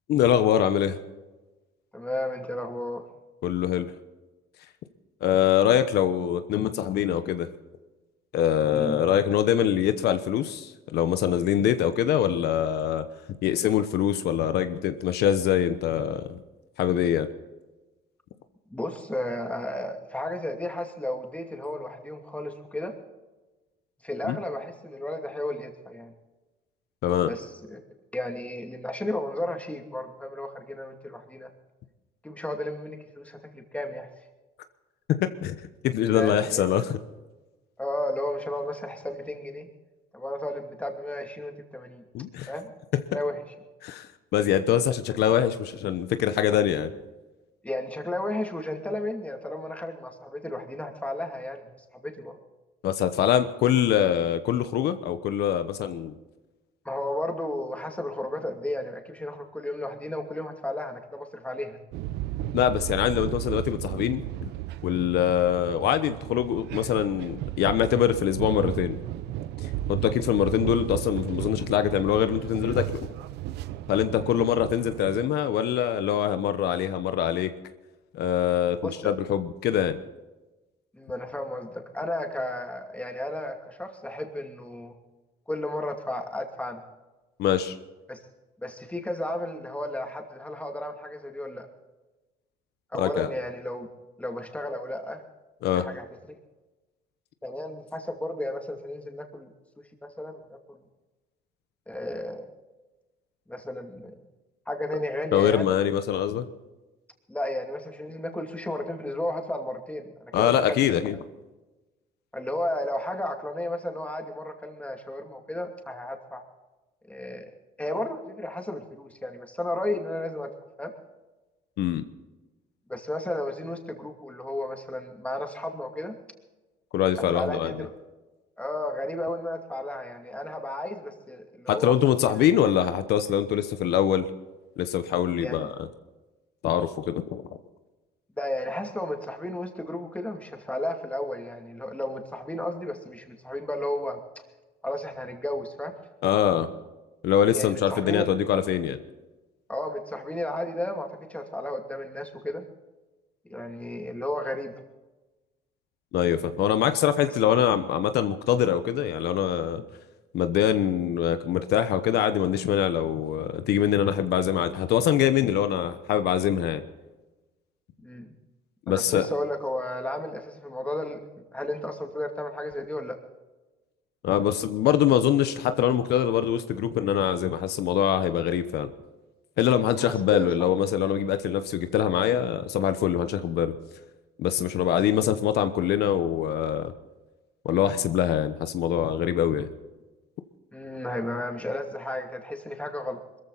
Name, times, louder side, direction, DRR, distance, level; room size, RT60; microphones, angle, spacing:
voice 1, 0.1-1.0 3.4-3.9 5.2-7.5 8.3-13.1 13.4-16.4 16.8-17.3 24.2-24.4 27.0-27.3 35.1-35.5 35.8-37.0 42.1-42.5 43.8-46.9 52.8-56.1 62.5-64.5 64.8-69.0 69.6-73.1 73.9-77.5 78.1-80.0 87.4-87.8 93.0-93.3 95.6-95.8 105.3-106.5 110.3-111.2 121.8-122.0 126.9-127.7 131.7-134.3 134.8-135.7 136.6-137.4 146.2-146.7 147.2-149.0 156.1-159.8 160.3-166.8 168.9-169.3 174.2-178.9 179.6-183.8 184.4-186.9 187.6-189.7, left 10 dB, 75° left, 10 dB, 1.1 m, -24 dB
voice 2, 1.9-3.1 8.7-9.0 18.7-22.9 24.0-26.1 27.3-27.8 28.1-31.5 32.2-34.1 36.1-36.7 37.8-39.7 40.1-42.0 42.5-42.7 43.1-43.4 47.6-52.3 56.8-61.8 74.2-74.5 78.8-78.9 80.9-84.9 85.5-86.8 88.1-88.2 88.6-91.7 92.9-93.9 94.2-95.2 95.7-96.4 97.4-99.5 100.2-100.4 100.7-100.8 101.9-102.5 103.5-104.1 104.7-105.7 107.3-110.8 112.3-116.4 117.1-117.5 117.8-120.5 120.8-120.9 122.9-126.2 127.3-127.9 128.6-131.9 135.4-135.7 138.3-144.2 144.8-145.9 147.5-148.3 149.7-152.6 153.5-154.8 168.0-168.3 168.9-171.2 171.5-173.2 180.0-180.7 190.7-193.2, left 1 dB, 10° left, 4 dB, 2.7 m, -33 dB
sound 1, 61.9-75.3, right 14 dB, 80° right, 0.8 m, -34 dB
22.0 x 14.5 x 4.1 m, 1.1 s
cardioid pair, 110°, 17 cm